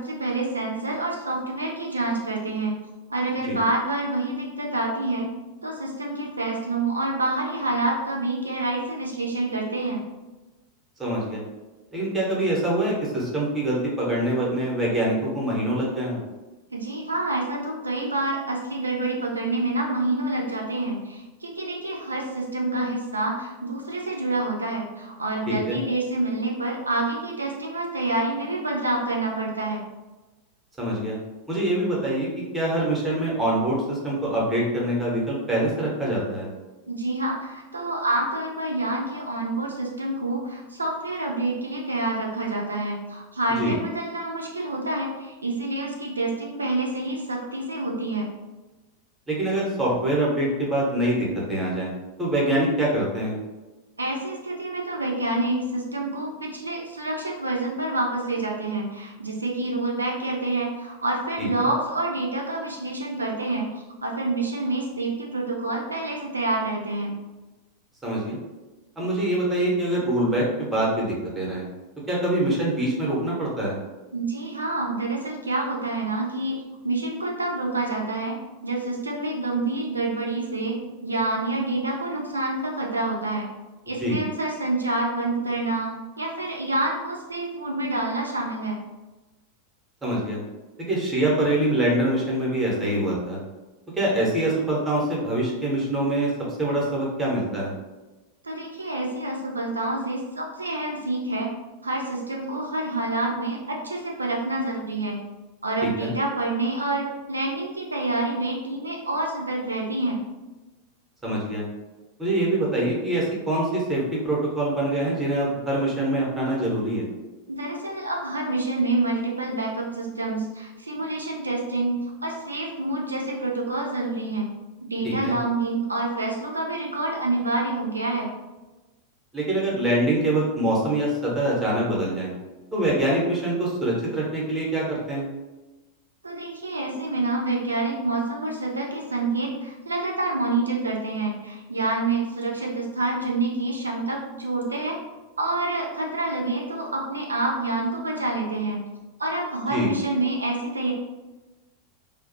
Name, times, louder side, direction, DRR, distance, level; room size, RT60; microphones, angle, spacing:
voice 1, 0.0-2.8 3.1-5.3 5.6-10.0 16.7-29.8 36.9-48.3 54.0-67.2 74.1-78.4 78.6-83.5 83.9-88.8 98.4-101.5 101.8-105.2 105.6-110.2 117.5-124.5 124.9-128.3 136.2-145.0 145.4-148.8 149.2-150.9, right 2 dB, 80° right, -1 dB, 0.3 m, -27 dB
voice 2, 11.0-11.4 11.9-16.2 25.5-25.8 30.8-31.2 31.5-32.3 32.5-36.5 43.6-43.8 49.3-51.9 52.2-53.4 61.4-61.5 68.0-68.4 69.0-71.6 72.1-73.7 84.0-84.2 90.0-90.4 90.8-93.4 94.0-96.3 96.6-97.7 106.0-106.1 111.2-111.7 112.2-117.1 125.0-125.4 129.3-132.3 132.7-135.3 149.7-149.9, right 1 dB, 10° right, -4 dB, 0.8 m, -24 dB
2.4 x 2.0 x 2.5 m, 1.1 s
figure-of-eight pair, 90°, 0 cm